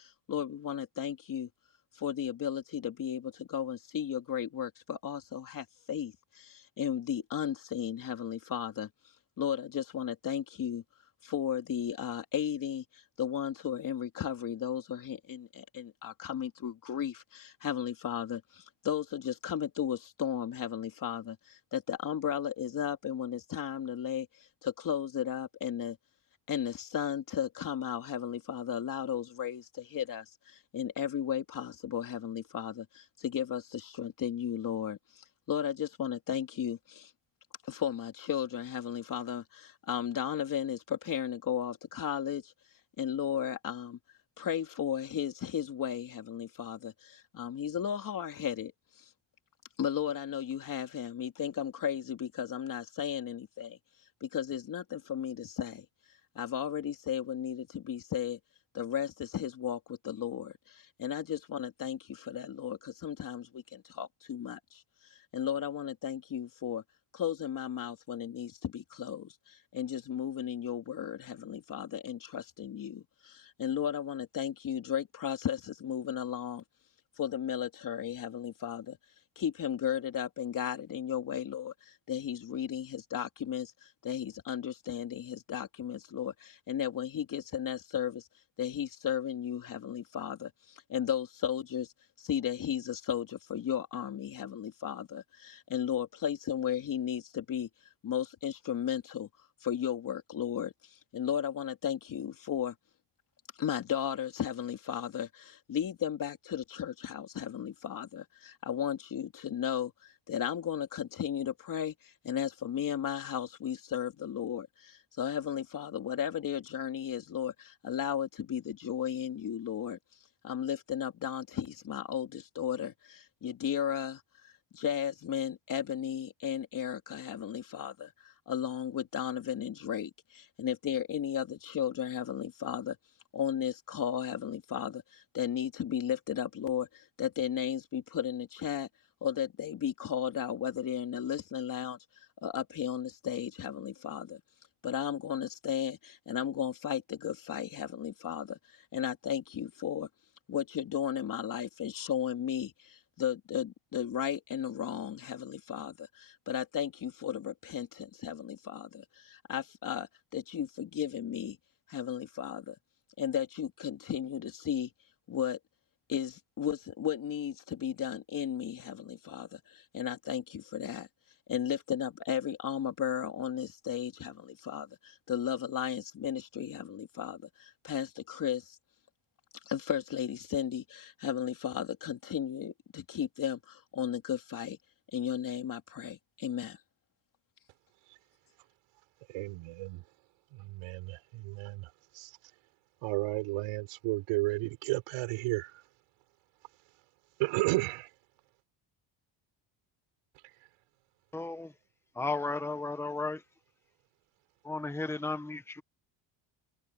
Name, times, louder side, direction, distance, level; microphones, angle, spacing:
voice 1, 0.0-1.5 1.9-8.9 9.4-10.8 11.2-26.0 26.5-37.1 37.6-42.5 43.0-44.0 44.4-48.7 49.8-53.8 54.2-55.9 56.3-58.4 58.7-64.8 65.1-66.8 67.1-76.6 77.2-79.0 79.4-88.2 88.6-91.9 92.2-97.7 98.0-99.3 99.6-102.7 103.6-120.0 120.4-133.0 133.3-138.9 139.2-142.0 142.4-144.4 144.8-150.1 150.5-161.6 161.9-162.7 163.2-164.9 165.3-165.6 166.1-171.1 171.5-178.8 179.7-184.8 185.1-186.8, left 9 dB, 40° left, 3.0 m, -35 dB
voice 2, 189.3-190.0 190.5-192.4 193.0-195.8 197.4-198.1, right 21 dB, 90° right, 4.9 m, -33 dB
voice 3, 201.3-201.7 202.2-203.4 204.6-205.8, left 3 dB, 5° left, 1.3 m, -34 dB
cardioid pair, 140°, 49 cm